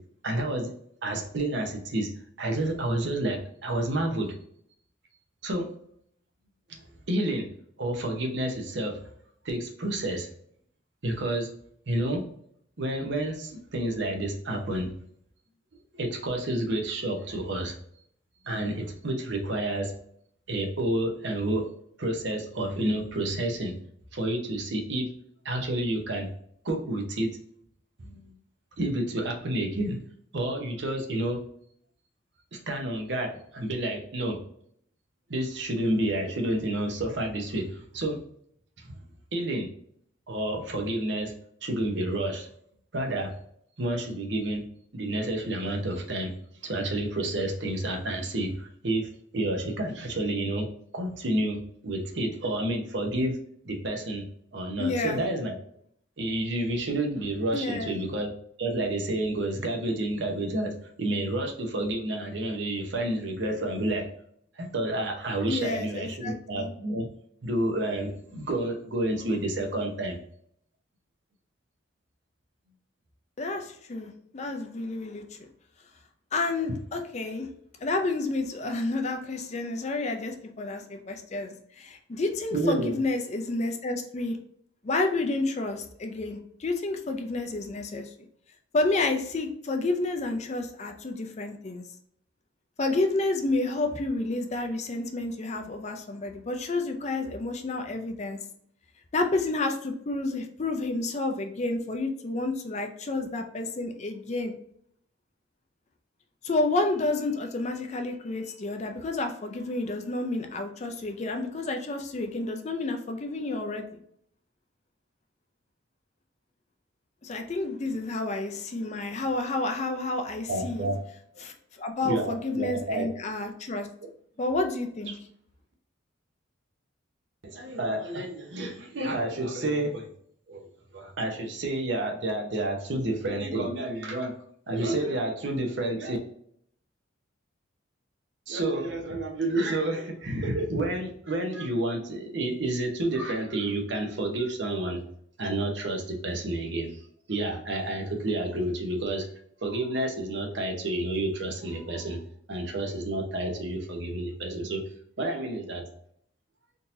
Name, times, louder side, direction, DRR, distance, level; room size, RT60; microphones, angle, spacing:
voice 1, 0.2-0.7 1.0-2.1 2.4-4.4 5.4-5.7 6.7-6.8 7.1-7.5 7.8-9.0 9.4-10.3 11.0-11.5 11.9-12.2 12.8-14.9 15.9-17.7 18.4-19.9 20.5-21.6 22.0-23.8 24.1-25.1 25.4-26.3 26.6-27.3 28.0-28.3 28.8-30.0 30.3-31.4 32.5-34.4 35.3-38.2 38.8-38.9 39.3-39.7 40.3-41.3 41.6-42.5 42.9-43.3 43.8-44.6 44.9-46.3 46.6-50.7 50.9-53.4 53.6-54.2 54.5-55.5 56.2-58.3 58.6-64.1 64.6-67.1 67.4-70.2 82.5-82.9 120.5-121.0 121.3-121.4 122.0-123.1 125.1-125.2 127.4-130.1 130.5-130.7 130.9-134.3 134.7-136.2 138.5-145.0 145.4-147.0 147.3-149.3 149.6-152.2 152.5-154.8 155.2-155.8, right 1 dB, 65° right, 2 dB, 0.8 m, -29 dB
voice 2, 54.8-55.2 57.5-58.0 65.5-66.7 73.4-75.5 76.3-77.5 77.8-84.4 84.8-88.3 88.7-91.8 92.8-98.4 99.1-104.5 106.4-113.9 117.2-120.9 121.4-123.9 124.4-125.1, left 2 dB, 35° left, 5 dB, 0.4 m, -30 dB
3.7 x 2.8 x 2.6 m, 0.67 s
head